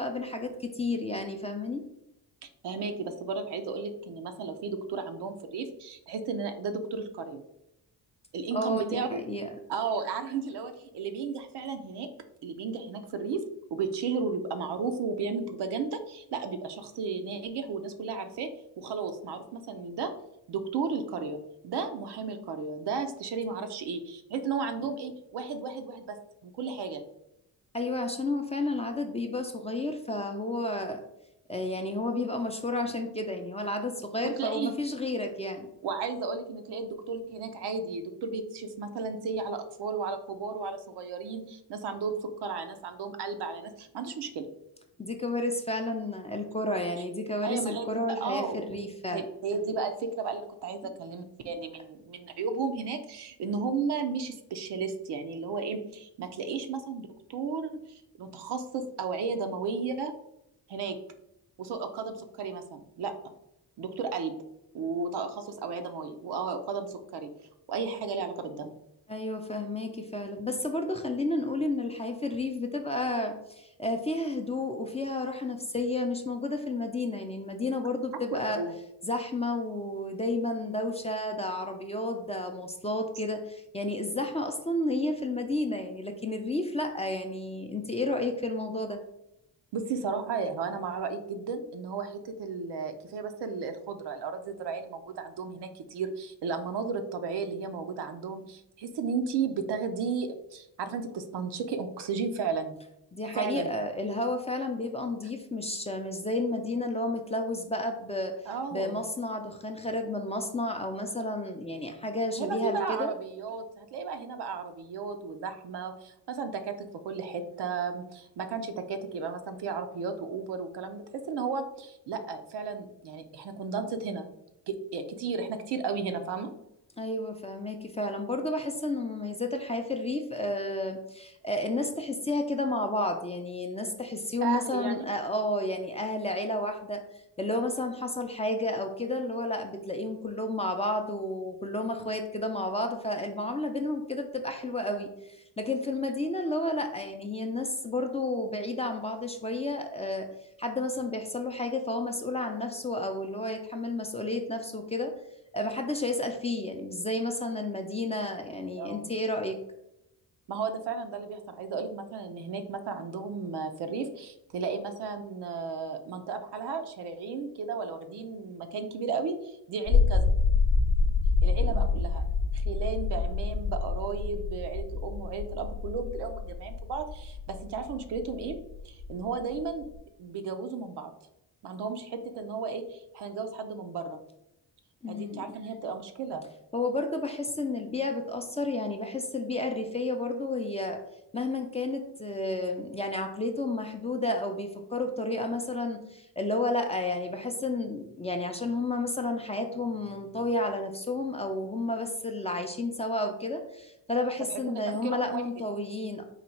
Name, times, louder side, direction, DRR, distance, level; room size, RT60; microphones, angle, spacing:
voice 1, 0.0-1.8 8.5-9.5 27.7-31.0 31.5-35.7 45.0-49.3 50.8-50.9 69.1-78.6 79.0-89.0 103.1-108.3 108.7-113.1 127.0-137.0 137.4-150.3 150.6-155.1 155.5-159.6 171.7-172.0 185.0-185.4 186.7-191.0 191.3-206.2, left 2 dB, 15° left, 4 dB, 0.5 m, -31 dB
voice 2, 2.4-7.4 8.3-9.2 9.7-12.1 12.4-13.4 13.7-18.5 18.8-20.1 20.5-27.0 34.2-34.7 35.8-44.5 47.4-47.9 48.2-60.1 60.7-61.0 61.6-63.1 63.8-64.4 64.7-67.3 67.7-68.7 78.3-78.7 89.7-102.8 103.2-103.7 108.5-109.0 112.4-124.3 124.7-126.5 134.4-135.0 158.8-159.1 160.5-170.2 171.4-172.3 172.5-178.6 178.8-179.9 180.2-181.1 181.6-184.2 185.1-186.4 204.5-205.4, right 5 dB, 70° right, 7 dB, 0.6 m, -34 dB
sound 1, 169.9-180.0, left 4 dB, 80° left, 0.7 m, -27 dB
4.0 x 2.3 x 4.3 m, 0.83 s
cardioid pair, 70°, 43 cm